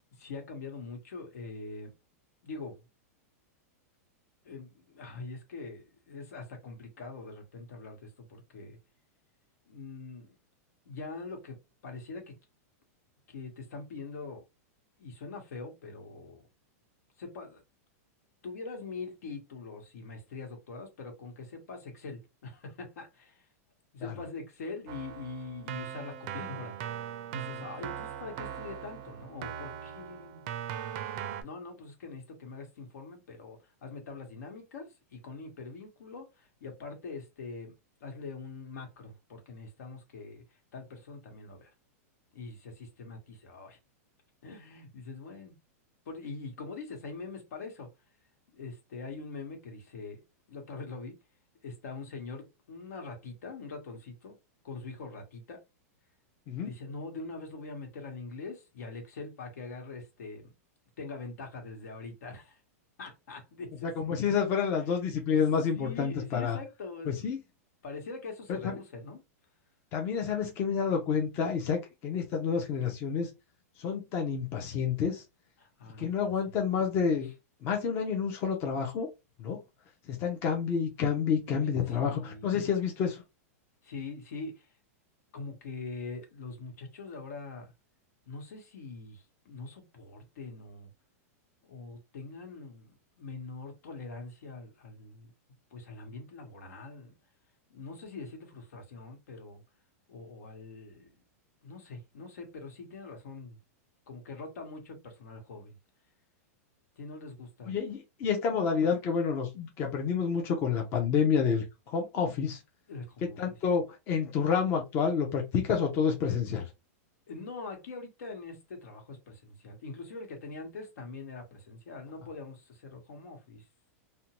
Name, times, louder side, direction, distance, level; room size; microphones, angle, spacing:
voice 1, 0.2-1.9 2.4-2.8 4.4-8.8 9.7-10.3 10.8-11.6 11.8-12.3 13.3-14.4 15.0-16.5 17.2-17.6 18.4-23.4 23.9-26.7 27.3-30.4 31.4-37.7 38.0-40.4 40.7-41.7 42.3-43.8 44.4-45.6 46.0-47.9 48.5-50.2 50.5-51.1 51.6-54.4 54.6-55.6 56.6-60.5 61.0-62.6 63.0-64.2 64.7-64.8 65.7-67.1 67.8-69.2 75.6-76.3 81.9-82.6 83.8-84.7 85.3-87.7 88.3-90.9 91.6-95.3 95.7-97.1 97.7-99.6 100.1-101.2 101.6-103.6 104.1-105.8 107.0-107.7 112.9-113.4 117.3-123.6, left 3 dB, 80° left, 1.2 m, -43 dB
Keyboard (musical), 24.9-31.4, right 9 dB, 35° right, 0.4 m, -40 dB
voice 2, 63.8-66.6 67.1-67.4 68.5-68.7 69.9-73.3 73.8-75.2 76.0-77.3 77.6-79.1 79.4-79.6 80.1-83.2 107.7-112.6 113.4-116.7, left 6 dB, 25° left, 0.5 m, -29 dB
2.6 x 2.1 x 2.9 m
supercardioid pair, 165°, 9 cm